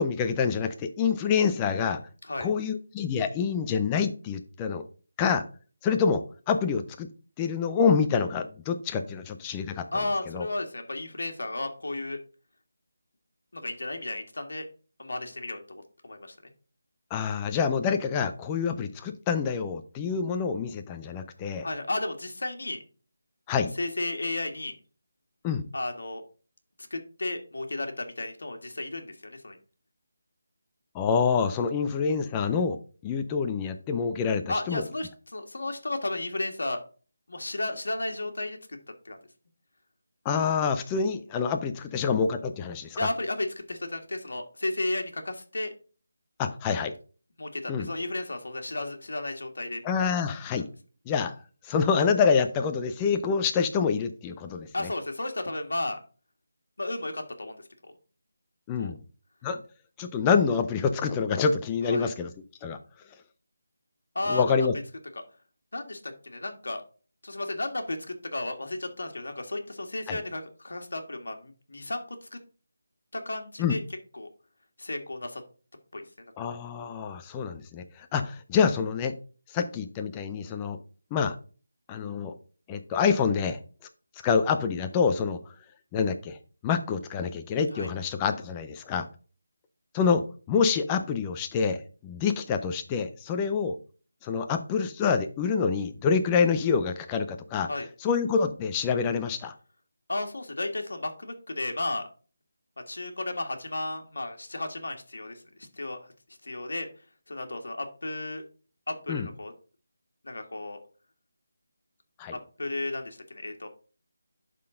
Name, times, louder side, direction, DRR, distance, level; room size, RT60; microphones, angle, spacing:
voice 1, 0.0-2.0 2.4-4.9 5.2-5.4 5.8-7.1 7.4-9.9 10.3-10.5 17.1-21.7 23.5-23.7 25.4-25.6 30.9-32.8 33.0-34.8 40.2-43.1 46.4-46.9 47.7-47.9 49.8-50.7 51.1-51.3 51.6-54.9 58.7-59.0 59.4-59.6 60.0-62.3 62.6-62.8 64.3-64.7 70.1-70.2 73.6-73.8 76.4-79.2 79.5-80.8 81.1-81.4 81.9-82.4 82.7-83.6 84.2-85.4 85.9-86.4 86.6-89.1 89.9-93.8 94.2-97.7 98.0-99.5 109.1-109.3 112.2-112.4, left 6 dB, 10° left, 7 dB, 0.4 m, -27 dB
voice 2, 9.9-12.2 13.5-14.7 15.0-16.5 21.6-22.8 23.5-24.8 25.7-26.2 26.9-29.6 34.5-36.8 37.3-38.6 39.1-39.2 43.0-45.7 47.4-49.8 54.7-56.0 56.8-57.7 58.8-58.9 61.9-62.1 64.2-64.7 65.1-65.2 65.7-66.8 67.2-72.4 73.1-73.8 74.1-74.3 74.8-75.4 75.9-76.0 87.7-87.9 97.7-97.9 100.1-102.0 102.9-106.1 106.4-106.9 107.3-108.4 108.9-109.5 110.2-110.8 112.3-113.7, left 2 dB, 75° left, 4 dB, 1.7 m, -33 dB
11.0 x 3.8 x 3.7 m, 0.38 s
figure-of-eight pair, 175°, 0 cm